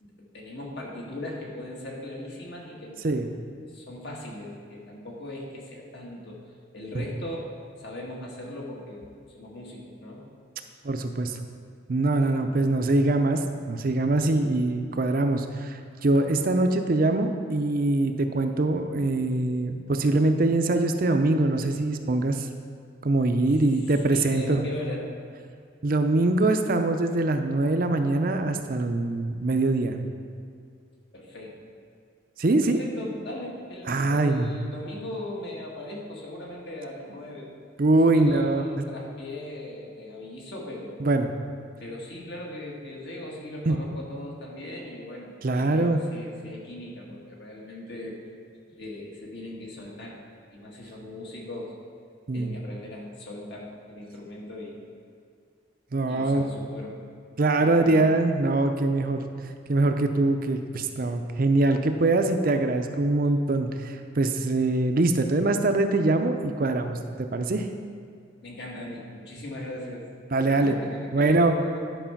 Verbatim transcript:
tenemos partituras que pueden ser clarísimas y que son fáciles, que tampoco es que sea tanto. El resto sabemos hacerlo porque somos músicos, ¿no? Por supuesto. No, no, no, pues no se diga más, no se diga más y, y cuadramos. Yo esta noche te llamo y te cuento, eh, posiblemente hay ensayo este domingo, no sé si dispongas como ir y te Sí, ¿a qué presento. hora? Domingo estamos desde las nueve de la mañana hasta el mediodía. Perfecto. Sí, sí. Perfecto, dale. El, Ay, el domingo me aparezco seguramente a las nueve. Si uy, puedo con no. un traspié, te aviso, pero, Bueno, pero sí, claro que, que llego, sí, los conozco a todos también y bueno, ver claro. si, si hay química, porque realmente eh, se tienen que soltar. Y más si son músicos, tienen que Mm, aprender a soltar el instrumento y, y usar su No, cuerpo. claro, Adrián, no, qué mejor, qué mejor que tú, que pues no, genial que puedas y te agradezco un montón. Pues eh, listo, entonces más tarde te llamo y cuadramos, ¿te parece? Me encanta, Dani. Muchísimas gracias. Dale, dale. Bueno,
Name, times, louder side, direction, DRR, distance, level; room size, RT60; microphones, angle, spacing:
voice 1, 0.0-3.0 3.6-6.4 6.7-7.5 7.8-9.0 9.3-10.2 23.5-25.1 31.1-31.6 32.6-37.5 38.1-41.0 41.8-48.2 48.7-50.2 50.5-51.7 52.3-54.8 56.1-57.1 57.6-58.1 68.4-70.1 70.5-71.8, left 1 dB, 55° left, -2 dB, 1.8 m, -39 dB
voice 2, 10.8-11.4 11.9-13.4 13.7-22.5 23.0-24.7 25.8-30.0 32.4-32.8 33.9-34.5 37.8-38.8 41.0-41.3 43.7-43.8 45.4-46.0 52.3-52.6 55.9-56.5 57.4-59.3 59.7-67.7 70.3-70.8 71.1-71.6, right 2 dB, 45° right, 6 dB, 0.5 m, -23 dB
11.0 x 4.9 x 5.8 m, 2.3 s
head